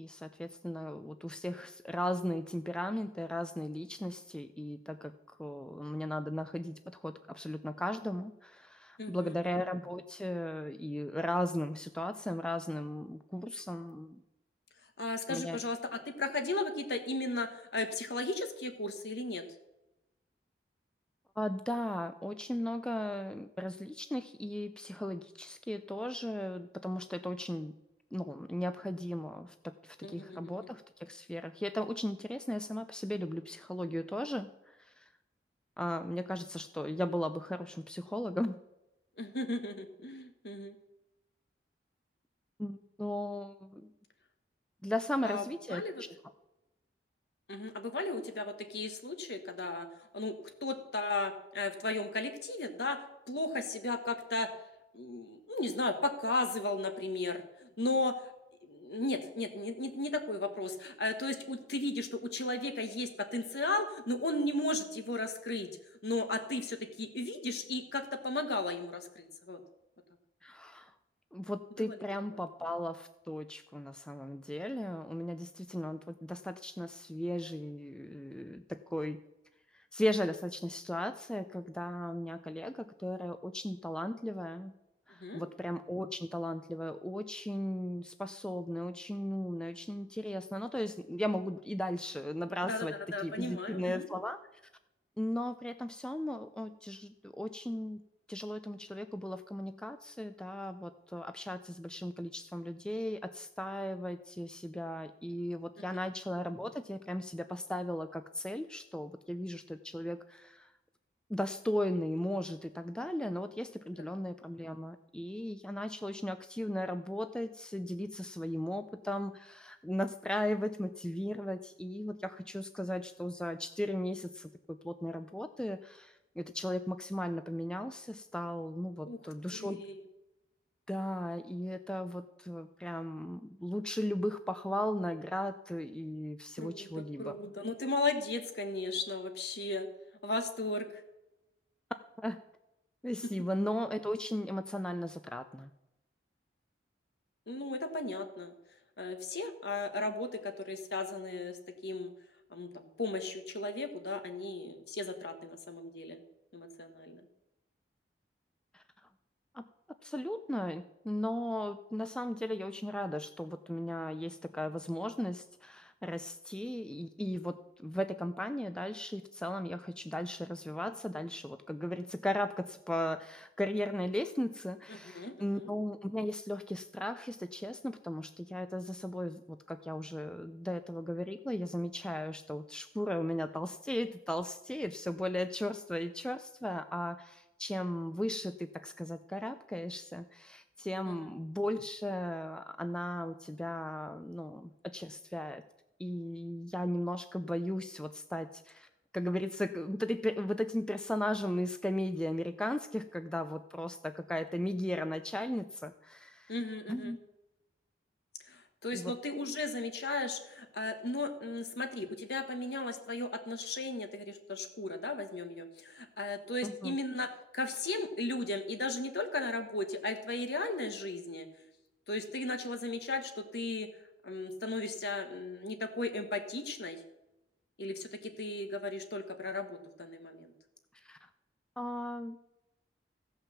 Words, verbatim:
И, соответственно, вот у всех с разные темпераменты, разные личности. И так как, э, мне надо находить подход к абсолютно каждому, Мгм. благодаря работе и разным ситуациям, разным курсам, А у скажи, меня пожалуйста, а ты проходила какие-то именно, э, психологические курсы или нет? А, да, очень много различных, и психологические тоже, потому что это очень, ну, необходимо в так в таких Мгм, мгм. работах, в таких сферах. И это очень интересно. Я сама по себе люблю психологию тоже. А, мне кажется, что я была бы хорошим психологом. Мгм. М, но для А саморазвития это бывали очень вот ха Мгм. А бывали у тебя вот такие случаи, когда, ну, кто-то, э, в твоем коллективе, да, плохо себя как-то, м, ну, не знаю, показывал, например, но нет, нет, не не не такой вопрос. Э, то есть у ты видишь, что у человека есть потенциал, но он не может его раскрыть. Но, а ты всё-таки видишь и как-то помогала ему раскрыться. Вот, вот так. Вот ты Было ли прям такое? попала в точку на самом деле. У меня действительно вот достаточно свежий, э, такой свежая достаточно ситуация, когда у меня коллега, которая очень талантливая, Мгм. вот прям очень талантливая, очень способная, очень умная, очень интересная. Ну, то есть я могу и дальше набрасывать Да-да-да-да-да, такие понимаю. позитивные Мгм. слова, но при этом всём о тяж очень тяжело этому человеку было в коммуникации, да, вот общаться с большим количеством людей, отстаивать себя. И вот я Мгм. начала работать, я прям себе поставила как цель, что вот я вижу, что этот человек достойный, может и так далее, но вот есть Да. определенные проблемы. И я начала очень активно работать, делиться своим опытом, настраивать, мотивировать. И вот я хочу сказать, что за четыре месяца такой плотной работы этот человек максимально поменялся, стал, ну, вот Ух душой ты! Да, и это вот прям лучше любых похвал, наград и всего Круто, чего-либо. круто. Ну, ты молодец, конечно, вообще. Восторг. Спасибо, но это очень эмоционально затратно. Ну, это понятно. Э, все, а, работы, которые связаны с таким, ам, там, помощью человеку, да, они все затратны на самом деле эмоционально. Аб абсолютно, но на самом деле я очень рада, что вот у меня есть такая возможность расти. И и вот в этой компании дальше, и в целом я хочу дальше развиваться, дальше, вот как говорится, карабкаться по карьерной лестнице. Мгм, Но мгм. у меня есть легкий страх, если честно, потому что я это за собой, з вот как я уже до этого говорила, я замечаю, что вот шкура у меня толстеет и толстеет, всё более чёрствая и чёрствая. А чем выше ты, так сказать, карабкаешься, Мгм. тем больше она у тебя, ну, очерствяет. И я немножко боюсь вот стать, как говорится, к вот этой пе вот этим персонажем из комедий американских, когда вот просто какая-то мегера-начальница. Мгм, мгм. То И есть, но вот ты уже замечаешь, э, но, м, смотри, у тебя поменялось твое отношение, ты говоришь, это шкура, да, возьмем ее. Э, то есть Мгм. именно ко всем людям, и даже не только на работе, а и в твоей реальной жизни. То есть ты начала замечать, что ты, м, становишься, м, не такой эмпатичной, или всё-таки ты говоришь только про работу в данный момент? А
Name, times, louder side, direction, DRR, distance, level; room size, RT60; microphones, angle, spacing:
voice 1, 0.0-5.1 5.4-14.2 15.3-15.6 21.4-27.7 28.1-34.5 35.0-35.1 35.8-38.6 42.6-43.9 44.8-45.8 70.4-70.9 71.3-79.2 79.9-84.7 85.1-92.9 93.2-94.4 95.2-98.0 98.3-110.7 111.3-129.8 130.9-137.4 142.2-142.4 143.0-145.7 158.7-158.8 159.5-159.6 160.0-195.6 196.0-198.9 199.1-206.5 206.9-207.2 208.9-209.1 216.6-217.0 231.0-231.2 231.8-232.4, left 1 dB, 5° left, 9 dB, 0.4 m, -36 dB
voice 2, 9.0-9.3 15.0-19.4 30.0-30.5 39.2-40.8 45.2-45.4 45.7-45.9 47.5-49.9 50.1-50.3 50.6-53.0 53.3-54.5 54.9-58.1 58.6-65.7 66.0-69.6 71.8-71.9 85.2-85.4 92.7-94.1 105.9-106.0 129.0-129.2 129.5-129.9 136.6-139.9 140.2-140.9 147.5-148.5 149.0-151.6 151.8-152.1 152.5-156.2 156.5-157.2 174.9-175.6 191.1-191.3 206.5-207.1 208.5-217.3 217.5-221.5 222.1-223.9 224.2-227.0 227.8-230.5, left 2 dB, 65° left, 6 dB, 1.4 m, -35 dB
15.5 x 5.7 x 6.9 m, 0.93 s
head